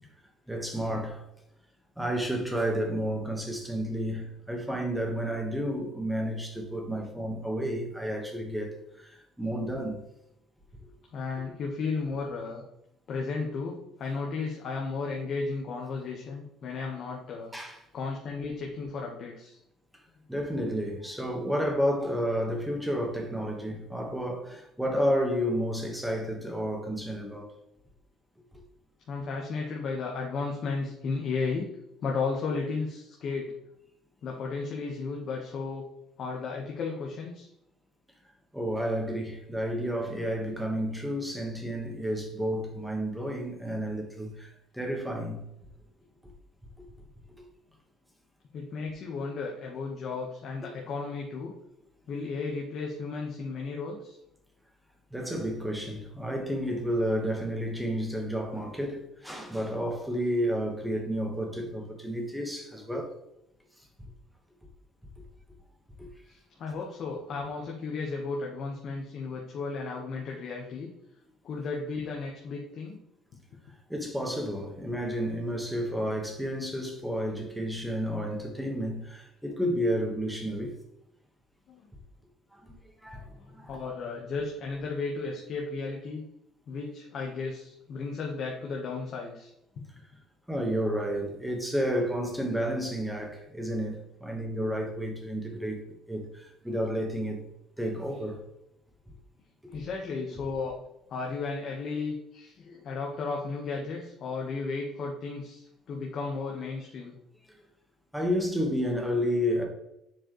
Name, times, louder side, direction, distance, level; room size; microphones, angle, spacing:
voice 1, 0.5-1.2 2.0-10.0 17.5-17.8 19.9-20.0 20.3-27.5 38.5-45.4 55.1-63.1 66.0-66.1 73.9-80.8 82.5-82.7 83.0-83.7 90.5-97.4 97.8-98.4 108.1-109.7, equal, 5° right, 1.2 m, -31 dB
voice 2, 11.1-12.6 13.1-17.5 17.9-19.6 29.1-31.7 32.0-33.5 34.2-35.8 36.2-37.5 48.5-51.5 52.1-54.2 66.3-70.9 71.4-73.0 81.7-81.9 83.6-86.3 86.7-89.5 89.8-89.9 99.7-100.8 101.1-107.2, left 4 dB, 50° left, 1.1 m, -34 dB
7.5 x 4.6 x 3.0 m
cardioid pair, 135°, 0 cm